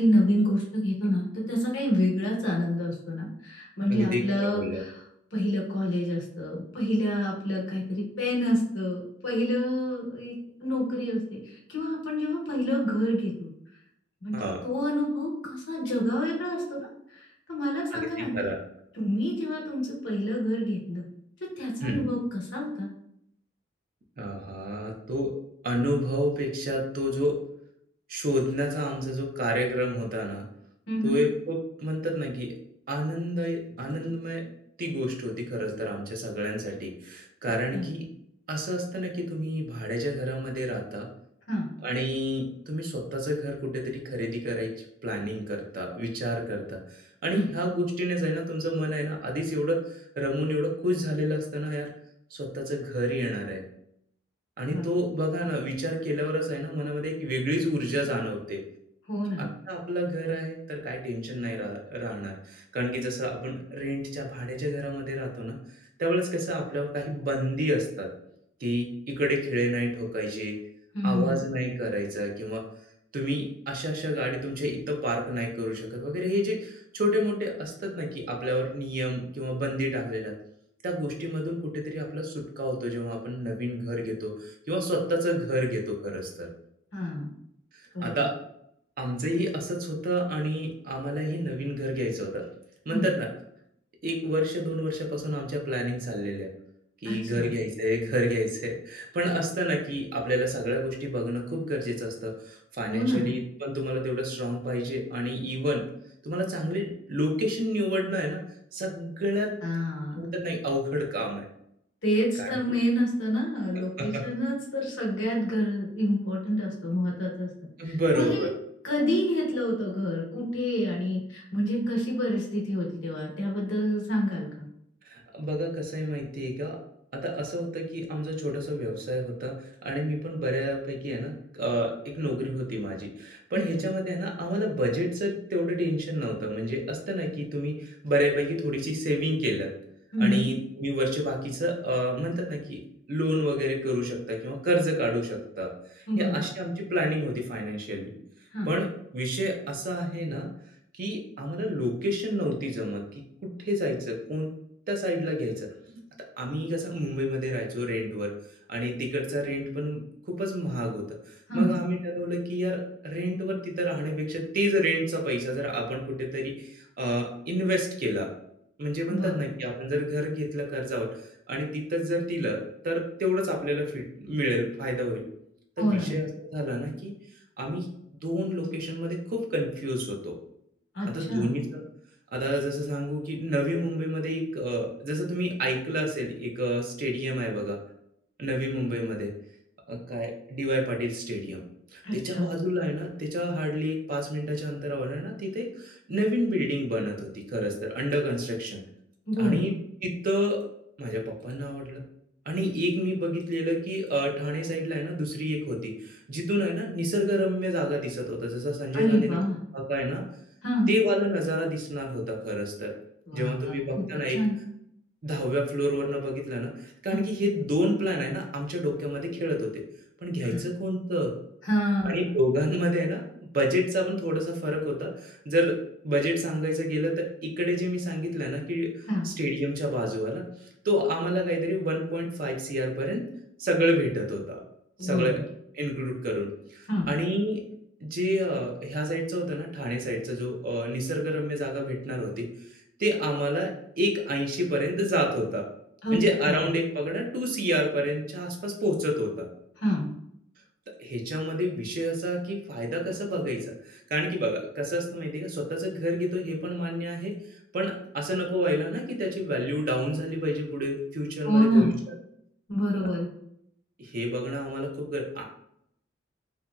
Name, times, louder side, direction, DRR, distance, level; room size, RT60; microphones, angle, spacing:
voice 1, 0.0-4.9 5.3-10.3 10.6-11.4 11.7-13.5 14.2-18.3 19.0-21.0 21.4-22.9 30.9-31.1 37.7-37.9 41.5-41.7 47.3-47.5 54.7-54.9 59.1-59.5 70.9-71.4 86.9-87.3 87.9-88.3 92.9-93.1 97.0-97.5 102.9-103.4 109.6-110.2 112.0-117.5 117.8-118.5 118.8-124.7 133.7-133.8 140.1-140.5 146.1-146.5 148.5-148.7 161.5-161.8 169.1-169.5 175.8-176.2 180.9-181.6 192.0-192.5 199.3-199.7 208.9-209.6 210.6-210.9 213.3-214.0 214.3-214.6 220.4-220.6 221.7-222.1 229.1-229.3 235.0-235.3 236.9-237.1 246.0-246.2 246.5-246.6 249.8-250.1 261.4-261.9 262.7-263.3, equal, 90° left, -3 dB, 0.9 m, -27 dB
voice 2, 3.9-4.8 14.3-14.6 17.9-18.6 21.8-22.0 24.2-25.3 25.6-27.4 28.1-30.5 31.0-32.5 32.9-34.5 34.8-38.0 38.5-41.1 41.8-44.7 45.0-51.9 52.3-53.6 54.6-58.6 59.4-65.6 66.0-68.1 68.6-70.6 71.0-72.6 73.1-80.3 80.8-86.5 88.0-88.3 89.0-92.4 92.9-93.3 94.0-96.5 97.0-105.8 106.2-108.4 108.7-109.5 110.2-111.4 112.4-112.6 114.0-114.2 117.8-118.5 125.1-126.8 127.1-139.7 140.2-142.8 143.1-145.7 146.0-148.1 148.6-150.5 151.0-154.5 154.9-156.0 156.4-158.3 158.7-161.2 161.5-168.3 168.8-171.2 171.5-172.6 172.8-175.2 175.8-177.1 177.6-177.9 178.2-180.4 181.1-181.8 182.3-187.8 188.4-189.3 189.9-191.6 191.9-198.8 199.4-199.7 200.0-200.6 201.0-202.0 202.5-209.4 209.7-210.2 210.9-212.9 213.3-214.4 215.2-219.8 220.2-221.3 222.0-225.8 226.0-228.9 229.2-233.2 233.6-234.6 235.0-235.4 235.7-237.6 238.0-243.7 244.0-245.7 246.1-249.5 251.0-261.9 264.0-265.4, equal, 50° right, 2 dB, 0.5 m, -29 dB
2.8 x 2.7 x 2.2 m, 0.73 s
head